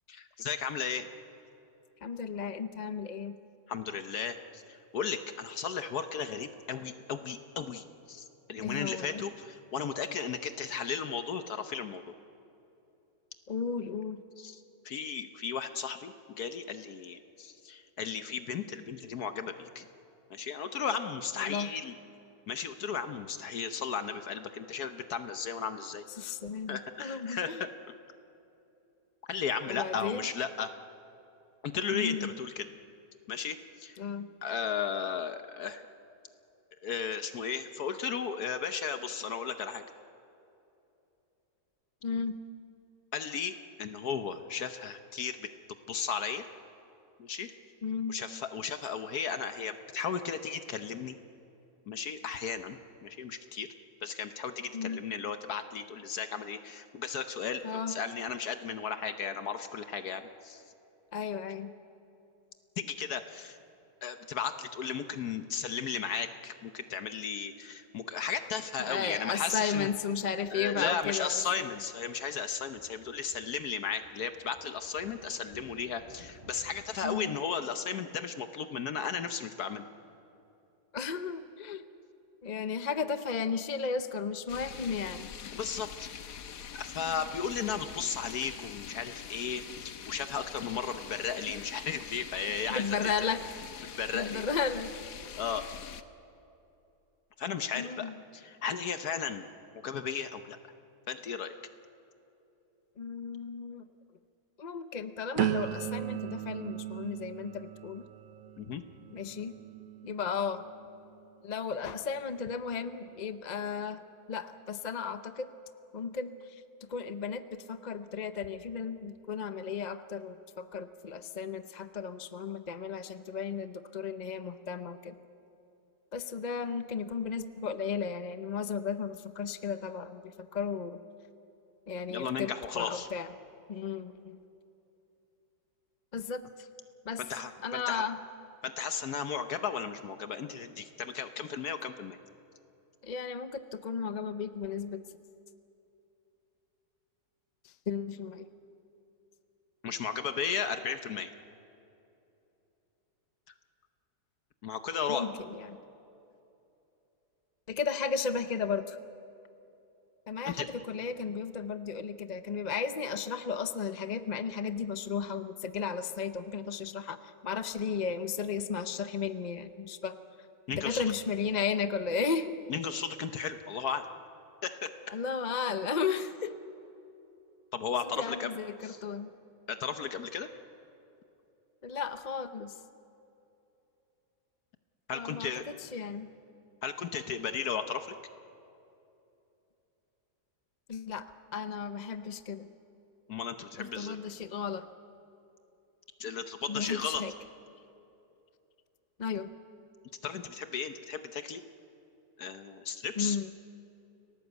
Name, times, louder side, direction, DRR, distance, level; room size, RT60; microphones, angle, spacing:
voice 1, 0.1-1.1 3.7-8.2 8.5-12.0 14.4-19.9 20.3-21.9 22.5-26.3 26.7-27.9 29.3-30.7 31.6-32.7 33.3-34.0 34.4-35.9 36.8-39.8 43.1-45.5 45.9-46.5 47.2-47.5 48.1-51.2 51.9-53.7 54.0-57.6 57.9-60.6 62.8-63.6 64.0-69.9 70.5-79.8 85.5-86.1 86.7-93.1 93.8-94.4 95.3-95.6 97.4-99.4 99.8-100.6 101.1-101.5 108.6-108.8 132.1-133.1 137.2-138.0 138.6-142.2 149.8-151.3 154.6-155.3 160.5-160.7 170.7-171.0 172.7-174.1 174.6-175.2 177.7-178.5 178.8-179.0 179.7-180.5 185.1-185.6 186.8-188.1 193.3-194.2 196.2-197.2 200.2-201.6 202.4-203.4, left 7 dB, 75° left, 9 dB, 1.4 m, -35 dB
voice 2, 2.0-3.4 8.6-9.2 13.5-14.2 21.4-21.7 26.2-27.6 29.7-30.3 31.9-32.3 34.0-34.3 42.0-42.4 47.8-48.2 54.7-55.0 57.6-57.9 61.1-61.7 68.8-71.8 77.0-77.4 80.9-81.8 82.4-85.3 92.7-93.4 94.1-94.9 97.7-98.2 103.0-103.9 104.6-108.0 109.1-109.5 110.0-110.6 111.4-114.0 114.3-115.5 115.9-125.2 126.1-131.0 131.9-133.3 133.7-134.4 136.1-136.7 137.0-137.2 137.6-138.2 143.0-145.0 147.9-148.5 155.1-155.8 157.7-159.0 160.3-167.2 167.4-170.2 170.7-172.5 175.1-176.6 178.2-179.3 181.8-182.7 185.1-186.3 190.9-192.7 193.8-194.9 196.7-197.3 199.2-199.5 203.2-203.5, left 6 dB, 45° left, 10 dB, 0.6 m, -34 dB
sound 1, 70.4-77.0, equal, 30° right, 4.5 m, -58 dB
sound 2, 84.5-96.0, left 8 dB, 90° left, 1.5 m, -44 dB
sound 3, 105.4-111.2 111.8-112.2, right 11 dB, 60° right, 1.2 m, -37 dB
29.5 x 18.5 x 8.1 m, 2.8 s
omnidirectional pair, 1.7 m